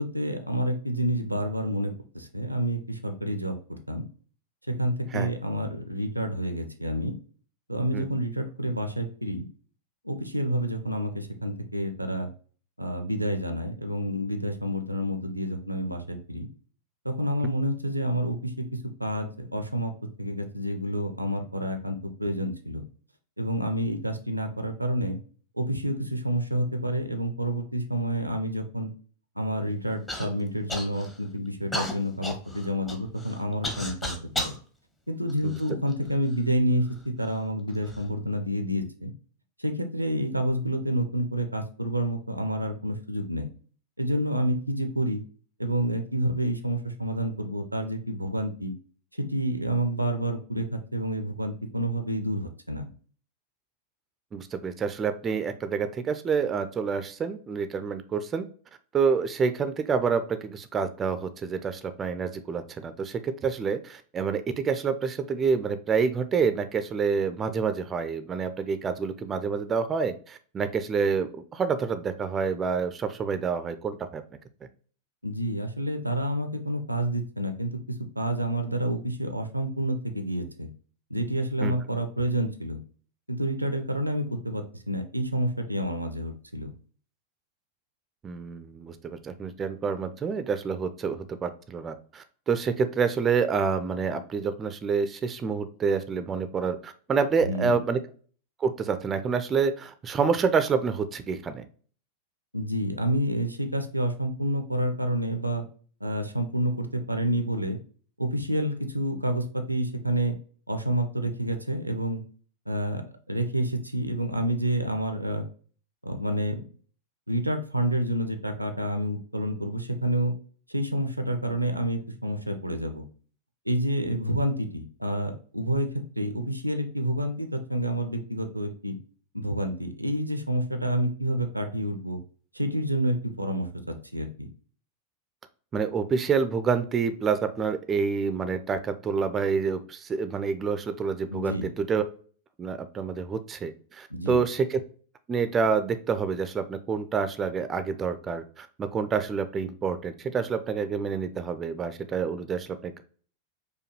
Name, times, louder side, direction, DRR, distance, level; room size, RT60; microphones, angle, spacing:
voice 1, 0.0-4.0 4.7-7.1 7.7-9.5 10.0-12.3 12.8-16.5 17.0-18.6 19.0-19.9 20.2-22.8 23.4-25.2 25.6-28.9 29.4-34.5 35.1-39.1 39.6-43.5 44.0-45.2 45.6-48.7 49.2-52.9 75.2-77.7 78.2-80.7 81.1-82.8 83.3-86.7 97.4-97.8 102.5-105.6 106.0-107.8 108.2-110.4 110.7-112.2 112.7-115.4 116.0-116.6 117.3-120.3 120.7-123.1 123.7-129.0 129.3-132.2 132.5-134.5 141.3-141.7 144.1-144.4, equal, 85° right, 7 dB, 0.5 m, -29 dB
Human voice / Cough, 30.1-30.3 30.7-31.2 31.7-34.6 35.3-36.1 36.9-37.0 37.7-38.0, left 1 dB, 15° left, 0.8 m, -34 dB
voice 2, 54.3-58.5 58.9-74.2 81.6-81.7 88.2-98.0 98.6-101.7 135.7-142.0 142.6-144.8 145.3-153.0, right 5 dB, 20° right, 10 dB, 0.4 m, -28 dB
4.9 x 2.2 x 3.0 m, 0.43 s
figure-of-eight pair, 90°, 0 cm